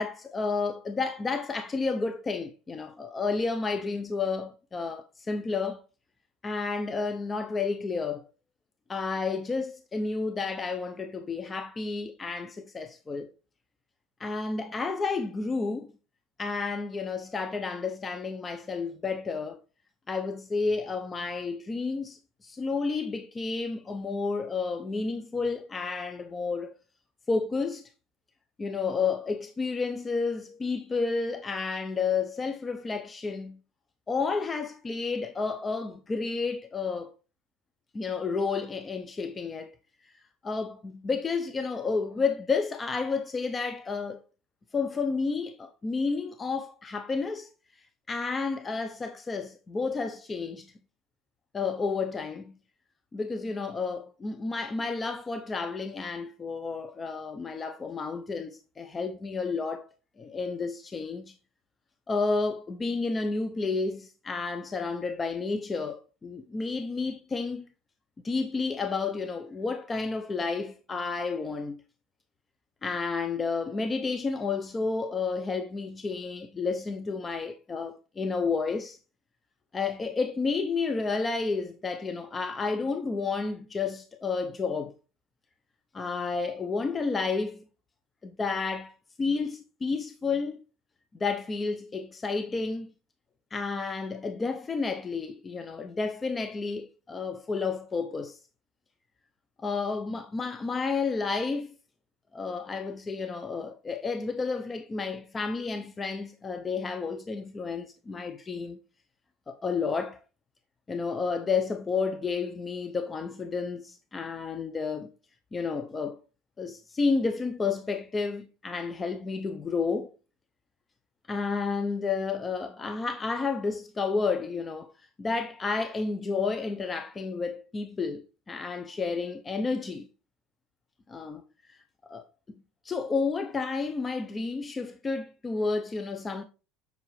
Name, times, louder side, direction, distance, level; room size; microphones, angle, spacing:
voice 1, 0.0-5.8 6.4-8.2 8.9-13.3 14.2-15.9 16.4-19.6 20.1-26.7 27.3-27.9 28.6-33.6 34.1-37.1 37.9-39.7 40.4-44.2 44.7-47.5 48.1-50.7 51.5-52.5 53.1-61.3 62.1-67.7 68.2-71.8 72.8-79.0 79.7-84.9 85.9-87.6 88.2-88.9 89.2-90.6 91.2-92.9 93.5-98.4 99.6-101.7 102.3-108.8 109.5-110.2 110.9-115.1 115.5-116.2 116.6-120.1 121.3-124.9 125.2-130.1 131.1-131.4 131.7-131.8 132.0-132.2 132.5-132.6 132.8-136.4, left 4 dB, 25° left, 0.6 m, -31 dB
6.7 x 4.6 x 3.1 m
hypercardioid pair, 80°, 0 cm